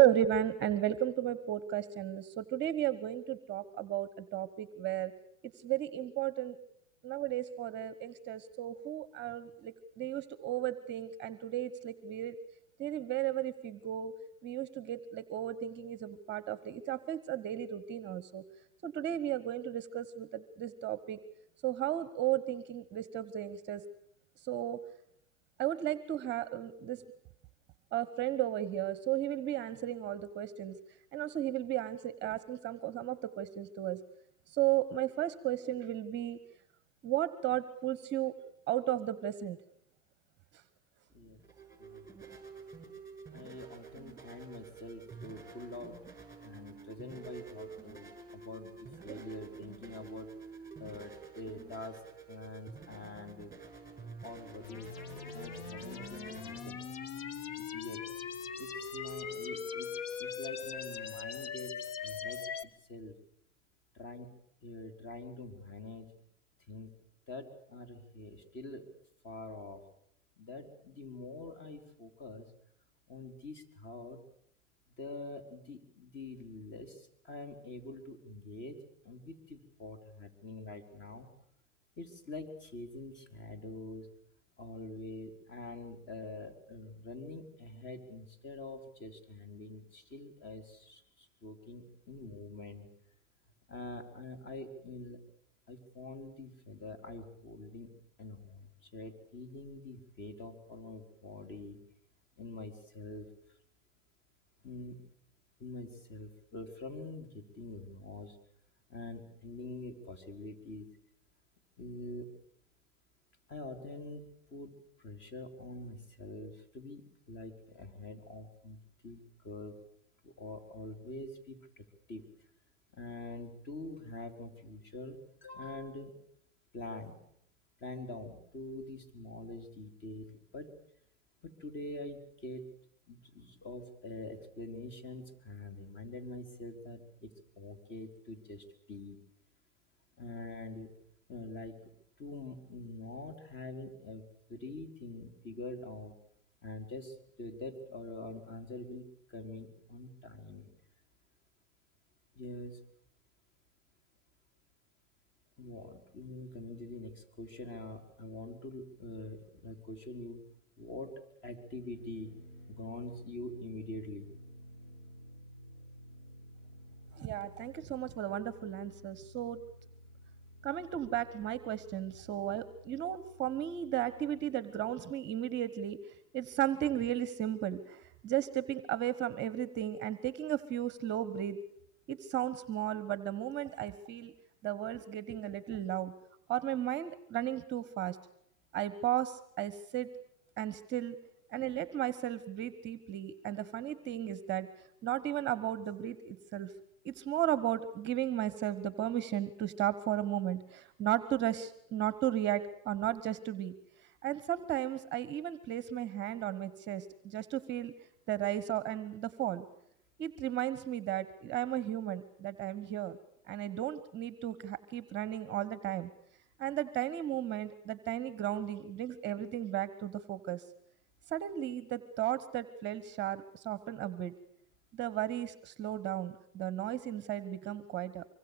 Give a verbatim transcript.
everyone, and welcome to my podcast channel. So, today we are going to talk about a topic where it's very important nowadays for the youngsters. So, who are like they used to overthink, and today it's like we really wherever if we go, we used to get like overthinking is a part of like it affects our daily routine also. So, today we are going to discuss with the, this topic. So, how overthinking disturbs the youngsters. So, I would like to have um, this a friend over here, so he will be answering all the questions, and also he will be answer, asking some some of the questions to us. So my first question will be, what thought pulls you out of the present? Yes, uh, I often find myself to pull out and present by thought about the failure, thinking about uh, the task plans and or worries that haven't been yet. It's my it, it, it's like my mind gets ahead itself, trying uh, trying to manage things that are he- still far off. That the more I focus on this thought, the the the less I am able to engage with the what happening right now. It's like chasing shadows always and uh, uh, running ahead instead of just standing still as soaking in movement. Uh, I, I, I found the feather I holding an object, feeling the weight of on my body and myself, in, in myself uh, from getting lost and ending possibilities. Uh, I often put pressure on myself to be like ahead of the curve, to al- always be productive, and to have a future and plan, plan down to the smallest detail. But but today I get of uh, explanations and reminded myself that it's okay to just be and uh, like to not having everything figured out and just to that or an answer will coming on time. Yes, what mm, coming to the next question, i, I want to uh, like question you, what activity grounds you immediately? Yeah, thank you so much for the wonderful answers. So coming to back my question, so I, you know, for me, the activity that grounds me immediately is something really simple. Just stepping away from everything and taking a few slow breath. It sounds small, but the moment I feel the world's getting a little loud or my mind running too fast, I pause, I sit and still, and I let myself breathe deeply. And the funny thing is that not even about the breath itself, it's more about giving myself the permission to stop for a moment, not to rush, not to react, or not just to be. And sometimes I even place my hand on my chest just to feel the rise or, and the fall. It reminds me that I am a human, that I am here, and I don't need to ca- keep running all the time. And the tiny movement, the tiny grounding brings everything back to the focus. Suddenly, the thoughts that felt sharp soften a bit. The worries slow down, the noise inside become quieter,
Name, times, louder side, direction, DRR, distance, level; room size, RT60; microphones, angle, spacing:
voice 1, 0.0-5.1 5.6-6.6 7.0-12.4 12.8-14.1 14.4-18.4 18.8-21.2 21.6-23.8 24.4-24.8 25.6-27.0 27.9-30.8 31.1-34.0 34.5-36.4 37.0-38.3 38.7-39.6 49.1-49.2 167.2-169.6 170.6-181.6 182.1-184.3 184.6-186.1 186.5-188.2 188.7-190.1 190.6-191.2 191.5-196.7 197.0-203.7 204.0-207.9 208.3-209.7 210.2-213.2 213.5-216.1 216.6-220.6 221.3-224.3 224.9-228.2, right 12 dB, 25° right, 16 dB, 1.2 m, -34 dB
sound 1, 41.1-59.3, right 5 dB, 10° right, 6.5 m, -50 dB
voice 2, 41.8-42.1 43.3-46.0 46.4-50.3 50.8-53.5 54.0-55.0 55.3-56.8 57.6-58.1 58.6-59.9 60.2-62.4 62.9-63.2 63.9-64.3 64.6-66.2 66.7-67.0 67.3-68.9 69.2-69.9 70.4-72.5 73.1-74.2 75.0-81.3 82.0-84.1 84.6-92.9 93.7-95.2 95.7-101.8 102.4-103.3 104.6-105.0 105.6-108.4 108.9-110.9 111.8-112.3 113.5-114.7 115.0-119.8 120.2-122.3 122.9-126.1 126.7-127.2 127.8-130.7 131.4-132.7 133.1-139.2 140.2-140.9 141.3-141.9 142.2-146.1 146.6-150.7 152.3-152.8 155.6-160.5 160.8-162.4 162.7-164.3, left 2 dB, 25° left, 8 dB, 4.5 m, -45 dB
sound 2, 54.6-62.6, left 7 dB, 45° left, 1.9 m, -40 dB
sound 3, 161.7-174.5, equal, 75° left, 6.5 m, -53 dB
25.0 x 24.0 x 7.0 m, 0.70 s
hypercardioid pair, 120°, 41 cm